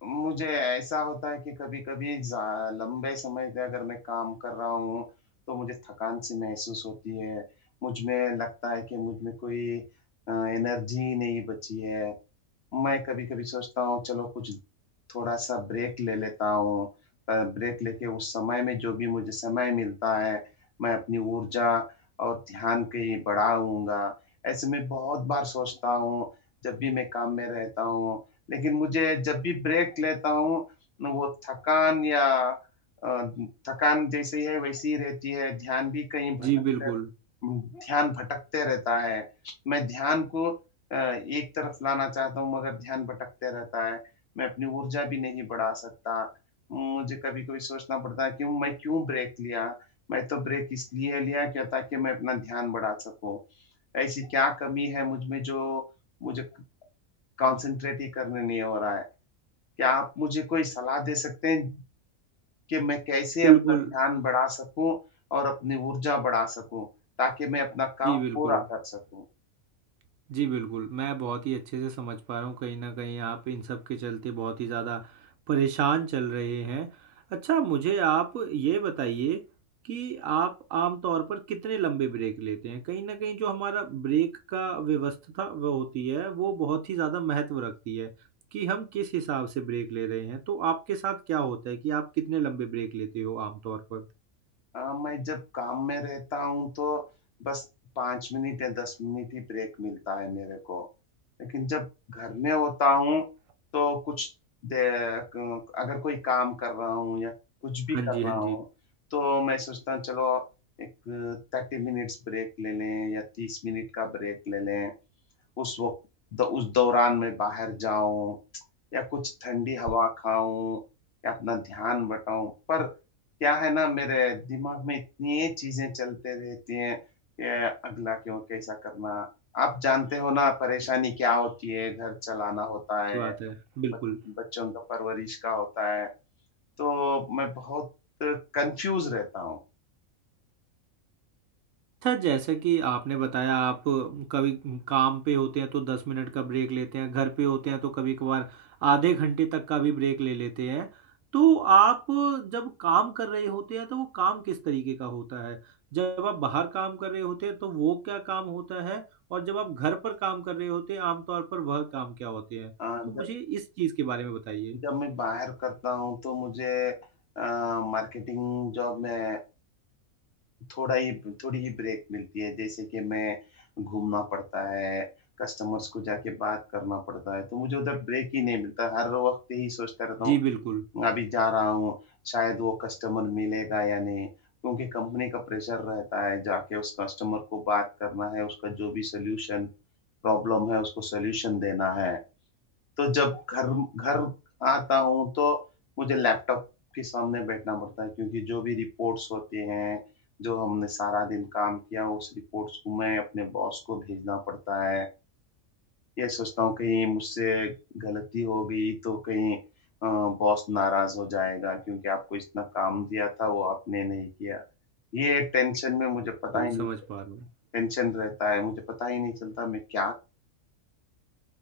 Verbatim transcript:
मुझे ऐसा होता है कि कभी-कभी जा लंबे समय से अगर मैं काम कर रहा हूँ, तो मुझे थकान-सी महसूस होती है। मुझ में लगता है कि मुझ में कोई अ, एनर्जी नहीं बची है। मैं कभी-कभी सोचता हूँ चलो कुछ थोड़ा-सा ब्रेक ले लेता हूँ। अ, ब्रेक लेके उस समय में जो भी मुझे समय मिलता है, मैं अपनी ऊर्जा और ध्यान कहीं बढ़ाऊँगा। ऐसे में बहुत बार सोचता हूँ, जब भी मैं काम में रहता हूँ। लेकिन मुझे जब भी ब्रेक लेता हूँ, वो थकान या अ, थकान जैसी है वैसी ही रहती है, ध्यान भी कहीं जी, भटकते बिल्कुल। उम, ध्यान भटकते रहता है। मैं ध्यान को अ, एक तरफ लाना चाहता हूँ मगर ध्यान भटकते रहता है। मैं अपनी ऊर्जा भी नहीं बढ़ा सकता। मुझे कभी-कभी सोचना पड़ता है क्यों मैं क्यों ब्रेक लिया? मैं तो ब्रेक इसलिए लिया क्या ताकि मैं अपना ध्यान बढ़ा सकूँ। ऐसी क्या कमी है मुझ में जो मुझे कॉन्सन्ट्रेट ही करने नहीं हो रहा है? क्या आप मुझे कोई सलाह दे सकते हैं कि मैं कैसे अपना बिल्कुल। ध्यान बढ़ा सकूँ और अपनी ऊर्जा बढ़ा सकूँ, ताकि मैं अपना जी, काम पूरा बिल्कुल। कर सकूँ? जी, बिल्कुल। मैं बहुत ही अच्छे से समझ पा रहा हूँ कहीं न कहीं आप इन सब के चलते बहुत ही ज़्यादा परेशान चल रहे हैं। अच्छा मुझे आप ये बताइए कि आप आम तौर पर कितने लंबे ब्रेक लेते हैं? कहीं न कहीं जो हमारा ब्रेक का व्यवस्था वो होती है, वो बहुत ही ज़्यादा महत्व रखती है कि हम किस हिसाब से ब्रेक ले रहे हैं। तो आपके साथ क्या होता है कि आप कितने लंबे ब्रेक लेते हो आम तौर पर? अ, मैं जब काम में रहता हूँ तो बस पाँच मिनट या दस मिनट ही ब्रेक मिलता है मेरे को। लेकिन जब घर में होता हूँ तो कुछ दे क अगर कोई काम कर रहा हूँ या कुछ भी हाँ कर जी, हाँ रहा जी। हूँ, तो मैं सोचता हूँ चलो एक तीस मिनट्स ब्रेक ले लें या तीस मिनट का ब्रेक ले लें। उस वक़्त द उस दौरान मैं बाहर जाऊँ या कुछ ठंडी हवा खाऊँ या अपना ध्यान बटाऊँ। पर क्या है ना मेरे दिमाग में इतनी चीज़ें चलते रहती हैं कि अगला क्यों कैसा करना? आप जानते हो ना परेशानी क्या होती है, घर चलाना होता सही है, बात है। ब बिल्कुल। बच्चों का परवरिश का होता है, तो मैं बहुत कन्फ्यूज़ रहता हूँ। अच्छा, जैसा कि आपने बताया आप कभी काम पे होते हैं तो दस मिनट का ब्रेक लेते हैं, घर पे होते हैं तो कभी-कभार आधे घंटे तक का भी ब्रेक ले लेते हैं। तो आप जब काम कर रहे होते हैं तो वो काम किस तरीके का होता है? जब आप बाहर काम कर रहे होते हैं तो वो क्या काम होता है? और जब आप घर पर काम कर रहे होते हैं आम तौर पर वह काम क्या होते हैं? अ, तो जब मुझे इस चीज़ के बारे में बताइए। जब मैं बाहर करता हूँ तो मुझे अ, मार्केटिंग जॉब में थोड़ा ही थोड़ी ही ब्रेक मिलती है, जैसे कि मैं घूमना पड़ता है, कस्टमर्स को जाके बात करना पड़ता है, तो मुझे उधर ब्रेक ही नहीं मिलता। हर वक़्त यही सोचता रहता जी, हूँ, बिल्कुल। अभी जा रहा हूँ, शायद वो कस्टमर मिलेगा या नहीं, क्योंकि कंपनी का प्रेशर रहता है, जाके उस कस्टमर को बात करना है, उसका जो भी सॉल्यूशन प्रॉब्लम है, उसको सॉल्यूशन देना है। तो जब घर घर आता हूँ तो मुझे लैपटॉप के सामने बैठना पड़ता है क्योंकि जो भी रिपोर्ट्स होते हैं, जो हमने सारा दिन काम किया उस रिपोर्ट्स को मैं अपने बॉस को भेजना पड़ता है। ये सोचता हूँ कहीं मुझसे गलती हो गई तो कहीं अ, बॉस नाराज़ हो जाएगा क्योंकि आपको इतना काम दिया था वो आपने नहीं किया। ये टेंशन में मुझे पता जी, ही नहीं समझ पा रहा हूँ। टेंशन रहता है, मुझे पता ही नहीं चलता मैं क्या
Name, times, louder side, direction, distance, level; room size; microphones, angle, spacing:
voice 1, 0.0-5.0 5.5-7.4 7.8-9.8 10.3-12.1 12.7-14.6 15.1-16.9 17.3-20.4 20.8-21.8 22.2-24.1 24.4-26.3 26.6-28.2 28.5-30.6 31.0-32.6 33.0-36.5 36.8-36.9 37.4-40.5 40.9-44.0 44.4-46.3 46.7-49.7 50.1-53.0 53.2-53.4 53.9-55.8 56.2-56.5 57.4-59.1 59.8-61.8 62.7-65.0 65.3-66.9 67.2-69.2 94.7-97.0 97.4-97.6 98.0-100.9 101.4-103.3 103.7-104.3 104.6-107.3 107.6-108.6 109.1-110.4 110.8-114.9 115.6-115.9 116.3-118.4 118.9-120.8 121.2-122.9 123.4-127.0 127.4-129.3 129.5-133.3 134.3-136.1 136.8-137.9 138.2-139.6 162.8-163.2 164.8-166.9 167.4-169.4 170.7-173.4 173.8-175.1 175.4-180.3 180.9-181.9 182.2-184.3 184.6-189.7 190.2-192.2 193.0-194.3 194.6-195.6 196.0-196.6 196.9-200.0 200.4-205.1 206.2-209.6 210.0-214.6 215.1-216.9 217.7-220.1, left 4 dB, 60° left, 0.7 m, -29 dB
voice 2, 36.4-37.1 63.4-63.9 68.0-68.6 70.3-75.1 75.5-76.9 77.3-79.4 79.9-88.1 88.5-94.1 107.9-108.6 133.1-134.2 142.0-150.9 151.3-155.6 155.9-159.0 159.3-162.7 163.1-164.8 180.2-180.8 216.5-217.5, right 8 dB, 70° right, 0.9 m, -28 dB
2.7 x 2.4 x 3.9 m
omnidirectional pair, 1.5 m